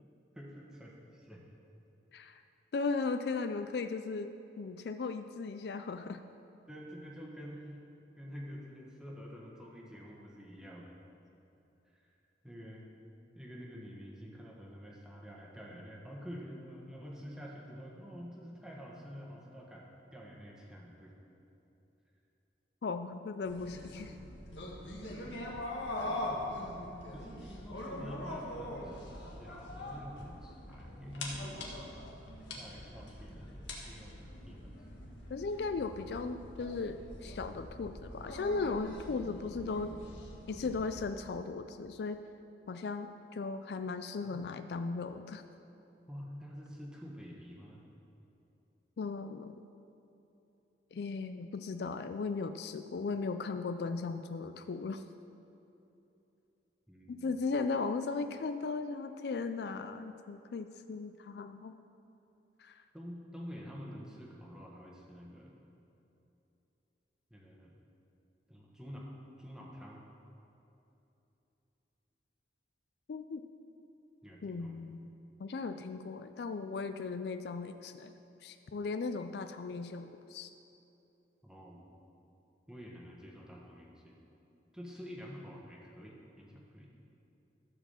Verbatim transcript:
对对对，是。对啊，天哪，你们可以就是嗯前后一致一下吗？这这个就跟跟那个之前吃河粉的综艺节目不是一样吗？那个那个那个女明星看到河粉被杀掉，还掉眼泪，好可怜哦。然后吃下去之后，哦，真是太好吃了，好吃到敢掉眼泪这样子。哦，这真不行。조용히 해봐. 얼른 먹으라고. 是啊，你看这个跳来跳去的，肌肉很硬。可是应该有比较就是小的兔子吧，像那种兔子不是都一次都会生超多只，所以好像就还蛮适合拿来当肉的。哇，你刚刚是吃兔 baby 吗？嗯，诶，我不知道诶，我也没有吃过，我也没有看过端上桌的兔肉。只之嗯，前在网络上面看到，就想天哪，怎么可以吃它？东东北他们吃烤肉还会吃那个那个什么猪脑猪脑汤，嗯，你有听过吗？嗯好像有听过诶，但我我也觉得内脏类实在是不行，我连那种大肠面线我都不吃。哦，我也很难接受大肠面线，就吃一两口还可以，勉强可以。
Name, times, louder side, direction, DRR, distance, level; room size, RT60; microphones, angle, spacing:
voice 1, 0.3-1.4 6.7-7.8 8.2-10.9 12.0-12.1 12.4-12.9 13.3-21.1 26.2-31.7 32.6-34.7 46.1-47.8 56.9-57.4 62.9-65.5 67.3-67.7 68.5-69.1 69.4-70.0 74.2-74.8 81.4-81.8 82.7-84.1 84.7-86.9, equal, 5° right, -3 dB, 1.4 m, -48 dB
voice 2, 2.7-6.2 22.8-24.1 35.3-39.9 40.5-42.2 42.7-45.4 49.0-49.6 50.9-55.0 57.1-61.7 62.6-62.8 73.1-73.4 74.4-75.1 75.4-78.1 78.4-80.5, left 4 dB, 60° left, 9 dB, 0.4 m, -37 dB
sound 1, 23.4-41.1, left 1 dB, 85° left, 1.7 m, -43 dB
14.0 x 4.9 x 7.0 m, 2.9 s
head